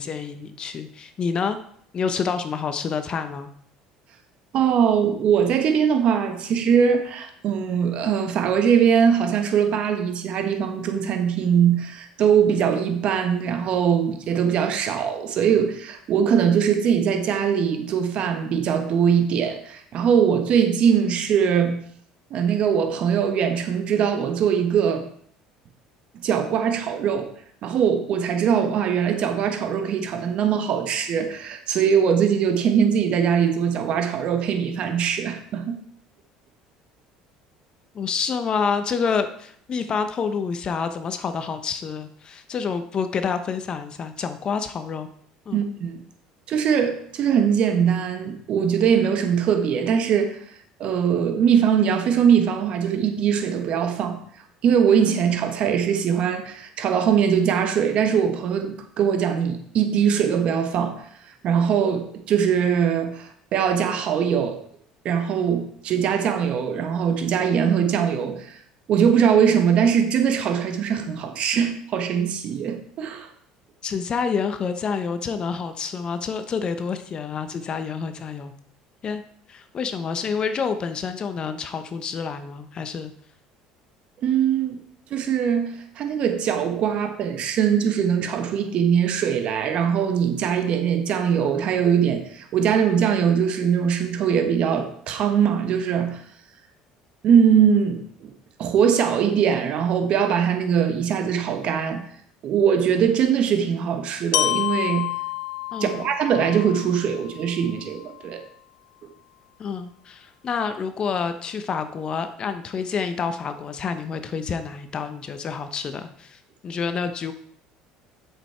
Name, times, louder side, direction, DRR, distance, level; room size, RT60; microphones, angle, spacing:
voice 1, 0.0-1.6 1.9-3.5 37.9-45.1 45.5-45.6 73.8-78.5 79.0-79.2 79.5-83.1 105.7-106.1 109.6-117.3, left 5 dB, 40° left, 9 dB, 0.9 m, -28 dB
voice 2, 4.5-21.8 22.3-25.1 26.2-27.3 27.6-35.8 45.5-46.0 46.5-50.4 50.8-54.2 54.6-61.0 61.4-64.6 65.0-68.6 68.9-73.3 84.2-84.8 85.1-96.2 97.2-98.3 98.6-102.0 102.4-105.1 105.8-108.4, right 7 dB, 55° right, 6 dB, 1.5 m, -21 dB
Glockenspiel, 104.3-108.3, left 17 dB, 85° left, 0.4 m, -29 dB
7.9 x 6.6 x 4.5 m, 0.63 s
supercardioid pair, 90°, 2 cm